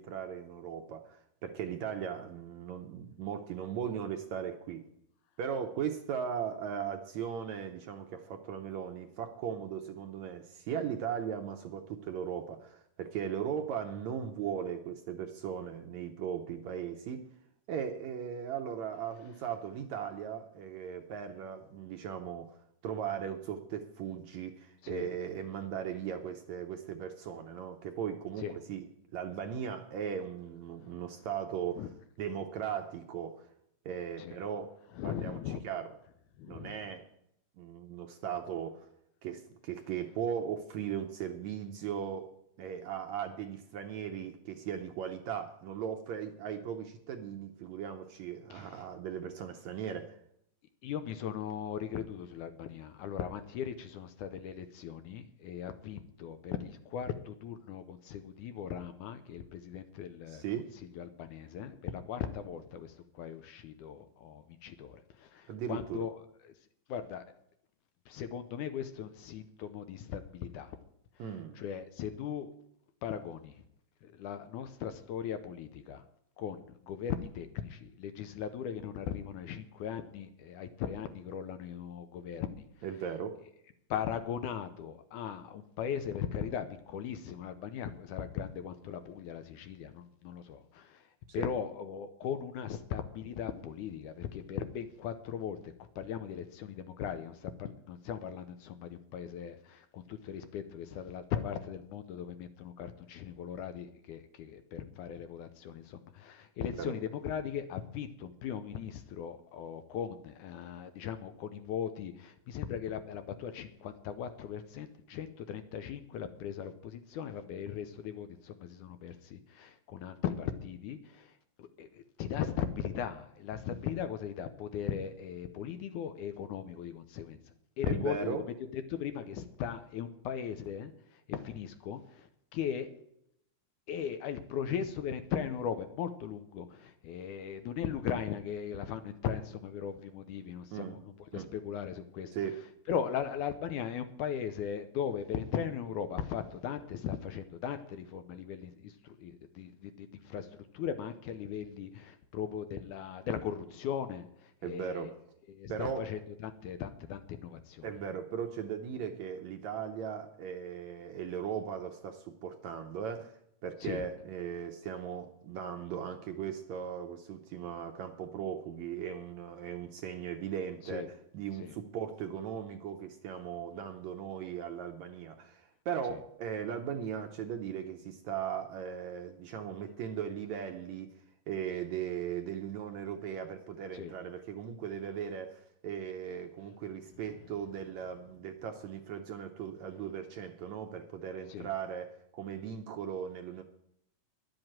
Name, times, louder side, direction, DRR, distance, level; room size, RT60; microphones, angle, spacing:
voice 1, 0.0-4.8 5.4-17.3 17.7-22.5 22.8-28.9 29.1-31.9 32.2-33.5 33.9-34.8 35.0-35.9 36.5-37.1 37.6-38.9 39.2-42.3 42.6-50.2 60.3-60.7 65.5-66.1 71.2-71.6 82.8-83.4 91.4-91.5 106.8-106.9 127.9-128.4 140.7-141.0 141.3-141.5 142.3-142.7 154.6-155.2 155.7-156.1 157.8-163.4 163.6-181.1 181.5-193.6, right 8 dB, 70° right, 5 dB, 1.8 m, -38 dB
voice 2, 34.9-35.6 36.4-36.8 48.5-48.8 50.8-60.4 61.0-66.1 66.4-66.5 66.9-67.2 68.1-70.8 71.6-72.5 73.0-73.6 74.0-76.0 76.4-76.6 76.9-82.7 83.9-91.0 91.3-127.4 127.8-128.4 128.7-132.9 133.9-142.3 142.9-150.5 150.7-155.1 155.5-157.9 163.8-164.0 170.8-171.1 171.6-171.7 183.9-184.1 191.5-191.7, left 8 dB, 75° left, 9 dB, 2.1 m, -38 dB
11.0 x 7.9 x 8.8 m, 0.73 s
omnidirectional pair, 4.0 m